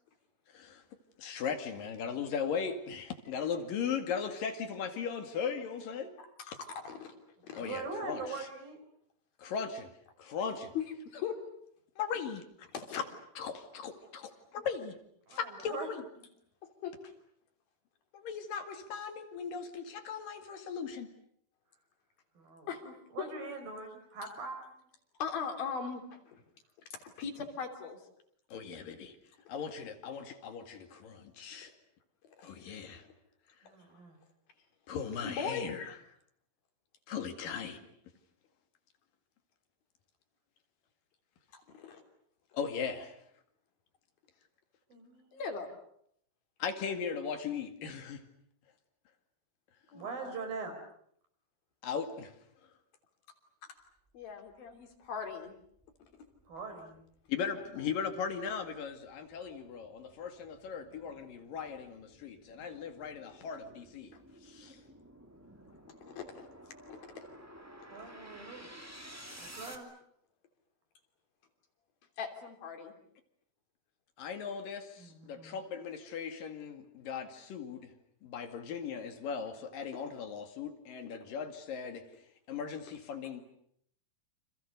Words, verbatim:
Stretching, man. Gotta lose that weight. Gotta look good. Gotta look sexy for my fiance. You know what I'm saying? Oh, yeah. Crunch. Crunching. Crunching. Marie. Marie. Fuck you, Marie. Marie's not responding. Windows can check online for a solution. Oh. What are you doing? Hot fries? Uh-uh. Um, pizza pretzels. Oh, yeah, baby. I want you to, I want you, I want you to crunch. Oh, yeah. Pull my Boy. hair. Pull it tight. Oh, yeah. Nigga. I came here to watch you eat. Where's Jonelle? Out. Yeah, apparently he's partying. Partying? He better, he better party now, because I'm telling you, bro, on the first and the third, people are going to be rioting on the streets, and I live right in the heart of D C. At some party. I know this. The Trump administration got sued by Virginia as well, so adding on to the lawsuit, and the judge said emergency funding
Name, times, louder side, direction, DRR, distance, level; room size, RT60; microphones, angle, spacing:
voice 1, 0.5-0.8 1.2-6.1 7.6-8.5 9.4-9.9 10.2-10.7 12.0-12.7 12.9-13.0 13.4-15.0 15.3-16.0 18.1-21.1 28.5-29.2 29.5-31.7 32.4-33.0 34.9-35.9 37.1-37.8 42.5-43.2 46.6-48.2 51.8-52.3 57.3-64.1 64.4-64.8 74.2-77.9 78.2-82.0 82.5-83.4, left 6 dB, 70° left, 7 dB, 3.9 m, -38 dB
voice 2, 6.2-7.1 7.4-7.7 10.7-11.4 12.7-13.0 16.6-17.1 22.7-23.3 25.2-26.4 26.9-28.1 31.6-31.7 32.2-32.5 33.0-33.1 35.2-35.7 41.5-42.0 45.3-45.7 49.9-50.3 54.1-55.5 56.2-56.3 57.5-57.9 64.1-64.2 66.0-66.5 66.8-67.2 67.8-68.1 69.4-69.5 72.2-73.0, left 6 dB, 90° left, 4 dB, 5.1 m, -40 dB
voice 3, 7.5-8.8 15.3-15.9 22.3-22.7 23.1-24.7 33.6-34.2 44.9-45.4 49.9-50.7 56.5-57.0 67.9-68.7 69.4-69.9 75.0-75.6, right 4 dB, 75° right, 6 dB, 6.6 m, -42 dB
sound 1, 55.0-55.1 55.6-69.8, right 1 dB, 5° right, 1.9 m, -54 dB
29.5 x 26.5 x 6.8 m, 0.68 s
omnidirectional pair, 4.1 m